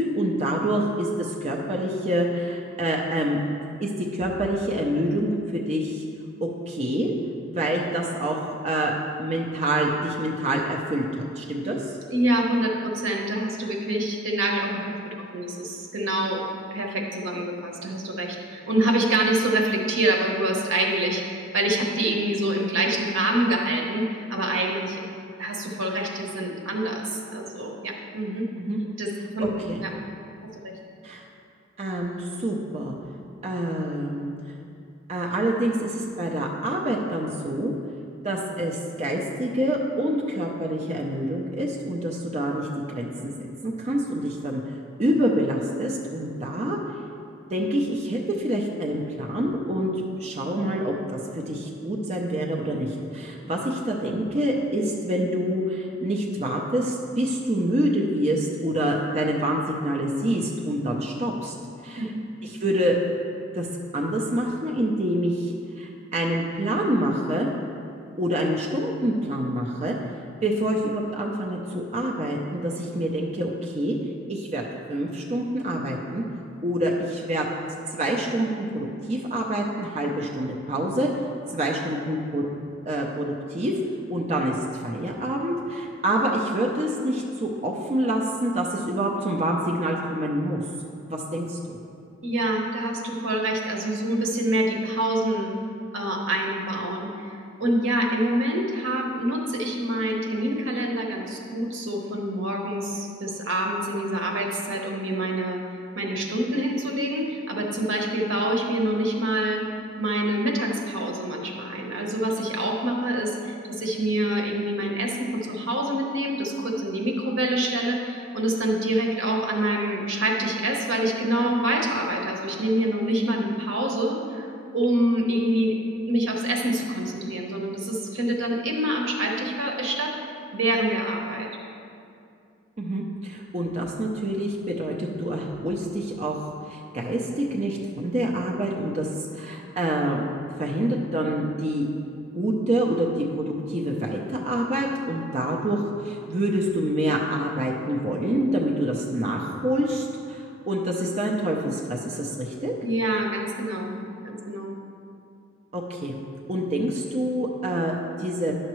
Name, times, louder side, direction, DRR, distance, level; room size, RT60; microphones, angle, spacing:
voice 1, 0.0-3.4 3.8-6.0 6.4-7.1 7.4-11.9 28.6-28.8 29.4-29.8 31.0-31.2 31.8-32.9 33.4-34.3 35.1-37.7 38.2-44.6 45.0-46.8 47.5-49.9 50.2-61.5 61.8-62.1 62.4-63.0 63.5-63.7 63.9-67.5 68.2-70.0 70.4-74.0 74.3-74.6 74.9-76.2 76.6-77.4 77.9-81.1 81.5-82.5 82.9-83.8 84.1-90.6 91.1-91.8 132.8-139.1 139.3-140.2 140.6-141.8 142.3-152.7 155.7-156.1 156.5-158.5, right 1 dB, 35° right, -1 dB, 0.5 m, -26 dB
voice 2, 12.1-14.9 15.3-16.4 16.7-25.0 25.4-28.5 29.0-29.9 30.6-30.7 62.0-62.2 92.2-95.5 95.9-97.3 97.6-105.6 105.9-109.6 110.0-124.5 124.7-125.7 126.0-130.1 130.5-131.5 149.7-149.8 152.8-154.0 154.2-154.7, right 1 dB, 80° right, 1 dB, 1.0 m, -26 dB
10.0 x 6.4 x 3.1 m, 2.4 s
head